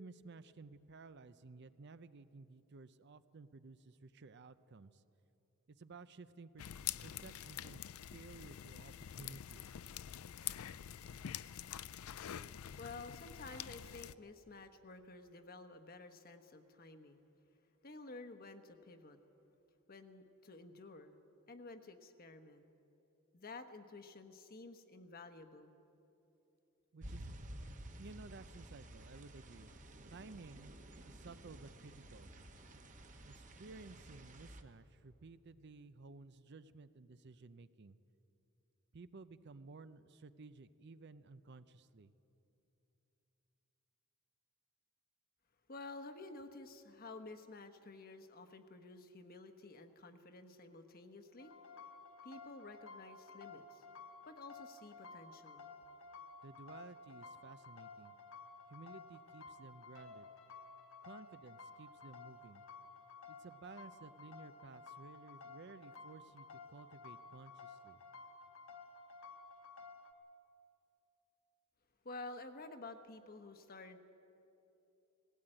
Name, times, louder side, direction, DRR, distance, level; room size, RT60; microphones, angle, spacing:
voice 1, 0.0-5.0 5.7-7.8 8.1-9.7 26.9-29.8 30.1-30.7 31.0-32.3 33.3-38.0 38.9-42.1 56.4-58.2 58.7-60.3 61.0-62.6 63.3-68.0, right 3 dB, 55° right, 13 dB, 0.6 m, -55 dB
sound 1, 6.6-14.1, left 11 dB, 85° left, 0.4 m, -46 dB
voice 2, 12.8-17.2 17.8-19.2 19.9-21.2 21.5-22.7 23.3-25.7 45.7-51.8 52.2-53.8 54.2-55.7 72.0-74.0, left 3 dB, 45° left, 7 dB, 1.2 m, -52 dB
sound 2, 27.0-34.6, right 1 dB, 35° right, 1.2 m, -52 dB
sound 3, 51.4-70.1, left 4 dB, 65° left, 1.3 m, -54 dB
19.0 x 17.0 x 8.9 m, 3.0 s
head